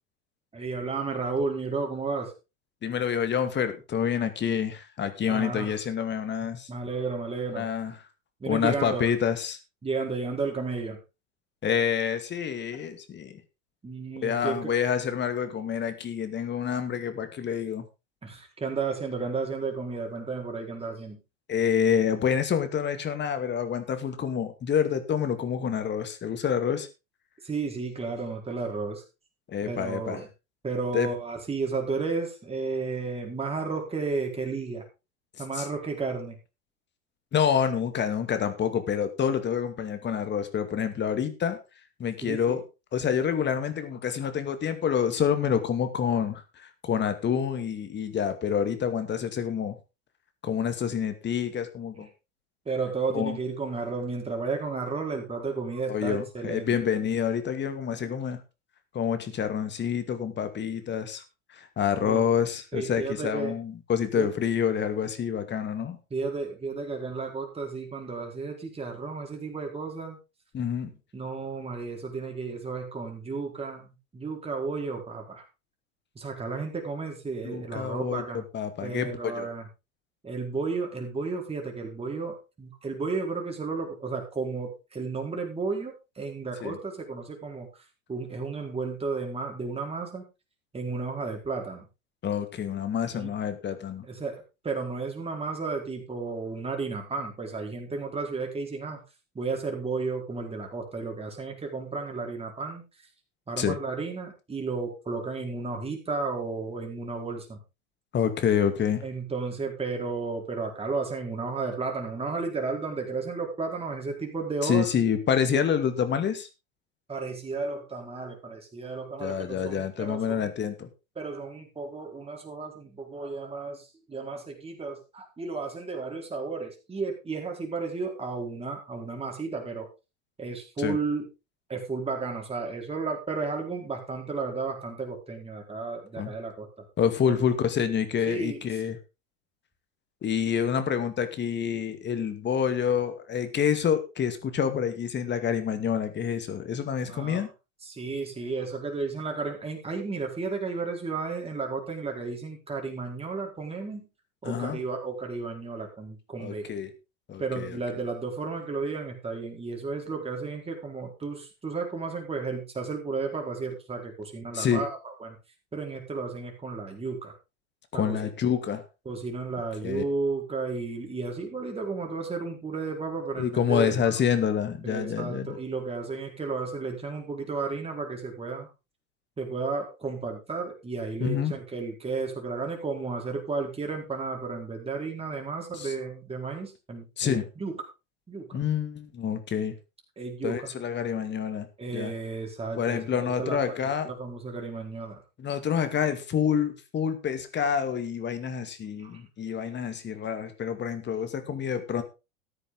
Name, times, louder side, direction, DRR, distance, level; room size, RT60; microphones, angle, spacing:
voice 1, 0.5-2.3 5.3-5.8 6.7-7.7 8.4-9.1 9.8-11.0 13.8-14.7 18.2-21.2 27.4-29.0 29.6-30.3 30.6-34.8 35.4-36.4 42.3-42.6 52.6-56.9 61.9-62.3 62.7-63.5 64.1-64.3 66.1-70.2 71.1-75.4 76.1-78.4 78.8-79.7 80.2-87.7 88.1-90.2 90.7-91.9 93.1-93.3 94.0-99.0 99.3-102.8 103.5-107.6 109.0-114.9 115.5-115.6 117.1-120.5 121.1-129.9 130.4-131.3 131.7-136.7 137.2-137.4 138.2-138.7 147.1-147.4 147.8-154.1 154.4-156.7 157.4-165.4 165.7-167.3 167.9-168.2 169.0-173.9 174.8-178.7 179.4-187.7 188.3-188.6 190.2-190.7 191.8-193.8 194.0-195.2 199.0-199.2, right 4 dB, 15° right, 2 dB, 4.6 m, -33 dB
voice 2, 2.8-6.7 7.6-7.9 8.5-9.6 11.6-13.4 14.2-17.8 21.5-26.9 29.5-30.2 30.9-31.1 35.6-35.7 37.3-41.6 42.0-42.6 42.9-49.8 50.4-52.1 53.1-53.4 55.9-58.4 58.9-61.2 61.5-66.0 70.5-70.9 77.4-79.5 86.6-86.8 92.2-94.0 103.6-103.8 108.1-109.0 114.6-116.5 119.2-120.9 130.8-131.0 136.2-136.3 137.0-139.0 140.2-147.5 154.4-154.8 156.4-156.9 157.3-157.8 164.5-164.8 167.9-168.8 169.8-170.0 173.4-175.6 181.2-181.5 185.8-185.9 187.2-187.4 188.5-189.7 190.4-191.7 191.9-192.1 192.8-194.1 195.4-202.0, left 8 dB, 25° left, 9 dB, 2.4 m, -27 dB
14.0 x 10.0 x 3.9 m, 0.28 s
hypercardioid pair, 100°, 39 cm